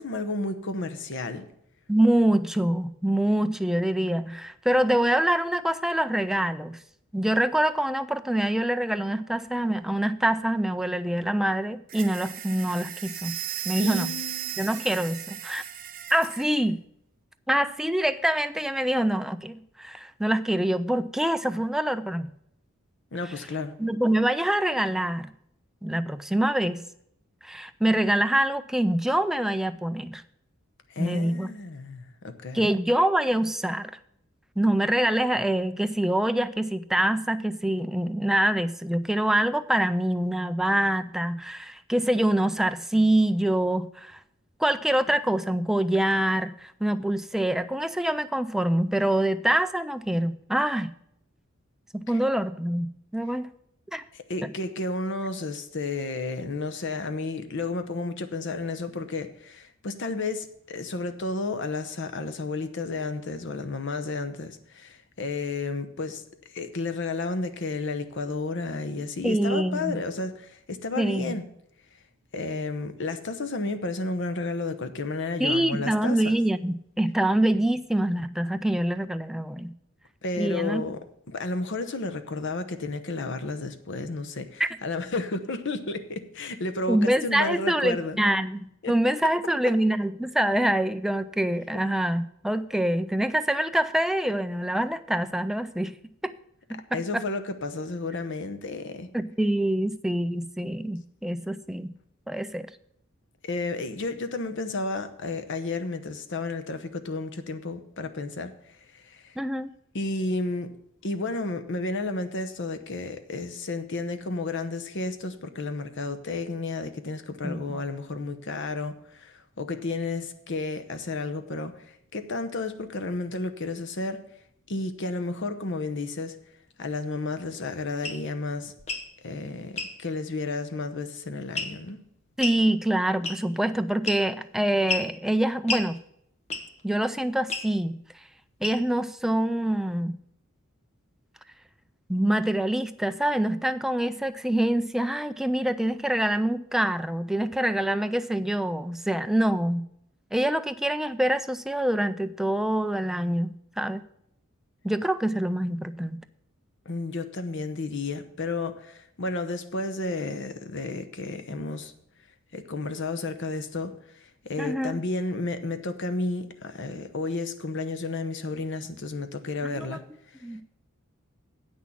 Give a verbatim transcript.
como algo muy comercial. Mucho, mucho, yo diría. Pero te voy a hablar una cosa de los regalos. Yo recuerdo con una oportunidad yo le regalé unas tazas a, mi- a unas tazas a mi abuela el Día de la Madre y no, los, no las quiso. Me dijo, no, yo no quiero eso. Así, así directamente ella me dijo, no, no quiero, no las quiero. Y yo, ¿por qué? Eso fue un dolor para mí. No, pues claro. No, pues me vayas a regalar la próxima vez, me regalas algo que yo me vaya a poner, me dijo, Ah, ok. que yo vaya a usar. No me regales eh, que si ollas, que si tazas, que si mm, nada de eso. Yo quiero algo para mí, una bata, qué sé yo, unos zarcillos, cualquier otra cosa, un collar, una pulsera. Con eso yo me conformo, pero de tazas no quiero. Ay, eso fue un dolor para mí. Pero bueno. Eh, que, que unos, este, no sé, a mí luego me pongo mucho a pensar en eso porque, pues tal vez, eh, sobre todo a las, a las abuelitas de antes o a las mamás de antes, eh, pues eh, les regalaban de que la licuadora y así, y estaba Sí, padre, o sea, estaba sí, bien. Em, las tazas a mí me parecen un gran regalo de cualquier manera, yo amo sí, las estaban tazas. bellas. Estaban bellísimas las tazas que yo le regalé a mi abuela. Y ella no. Pero a lo mejor eso le recordaba que tenía que lavarlas después, no sé. A lo mejor le, le Un provocaste un mal mensaje recuerdo. subliminal, un mensaje subliminal, tú sabes, ahí, como que, ajá, ok, tienes que hacerme el café y bueno, lavas las tazas, algo así. Eso fue lo que pasó seguramente. Sí, sí, sí, eso sí, puede ser. Eh, yo, yo también pensaba eh, ayer, mientras estaba en el tráfico, tuve mucho tiempo para pensar. Ujú. Y, y bueno, me viene a la mente esto de que eh, se entiende como grandes gestos porque la mercadotecnia, de que tienes que comprar algo a lo mejor muy caro o que tienes que hacer algo, pero ¿qué tanto es porque realmente lo quieres hacer? Y que a lo mejor, como bien dices, a las mamás les agradaría más eh, que les vieras más veces en el año, ¿no? Sí, claro, por supuesto, porque eh, ellas, bueno, yo lo siento así, ellas no son materialistas, ¿sabes? No están con esa exigencia, ay, que mira, tienes que regalarme un carro, tienes que regalarme qué sé yo, o sea, no. Ellas lo que quieren es ver a sus hijos durante todo el año, ¿sabes? Yo creo que eso es lo más importante. Mm, Yo también diría, pero bueno, después de, de que hemos eh, conversado acerca de esto, eh, Ujú. también me, me toca a mí, eh, hoy es cumpleaños de una de mis sobrinas, entonces me toca ir a verla.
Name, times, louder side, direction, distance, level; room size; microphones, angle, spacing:
voice 1, 0.0-1.5 13.7-14.5 23.1-23.7 30.9-32.7 54.1-66.2 66.5-71.4 72.3-76.3 80.2-81.0 81.3-88.2 88.8-88.9 96.9-99.1 103.4-109.4 109.9-110.7 111.0-121.9 122.1-124.2 124.7-126.4 126.8-128.7 129.2-132.0 156.9-161.9 162.5-170.0, left 3 dB, 60° left, 0.9 m, -32 dB
voice 2, 1.9-6.8 7.1-13.4 13.6-14.1 14.6-15.6 16.1-16.8 17.5-22.3 23.8-25.3 25.8-26.8 27.4-30.2 31.0-31.5 32.5-33.9 34.6-44.2 44.6-50.9 51.9-53.5 53.9-54.0 69.2-70.0 71.0-71.4 75.4-79.7 80.4-80.8 84.6-84.7 86.9-95.9 96.2-96.3 96.7-97.2 99.1-101.9 102.3-102.7 109.4-109.7 117.4-117.8 132.4-136.0 136.8-138.0 138.6-140.2 142.1-149.8 150.3-154.0 154.8-156.2 164.6-165.0 169.7-170.0 170.4-170.6, right 1 dB, ahead, 0.3 m, -25 dB
sound 1, 11.9-16.5, right 12 dB, 45° right, 0.7 m, -36 dB
sound 2, 128.0-128.2 128.8-129.1 129.8-129.9 131.6-131.9 132.4-132.6 133.2-133.6 134.1-134.4 134.9-135.1 135.7-135.9 136.5-136.8 137.5-137.7 138.6-139.0, left 3 dB, 30° left, 1.0 m, -31 dB
8.3 x 6.2 x 7.2 m
head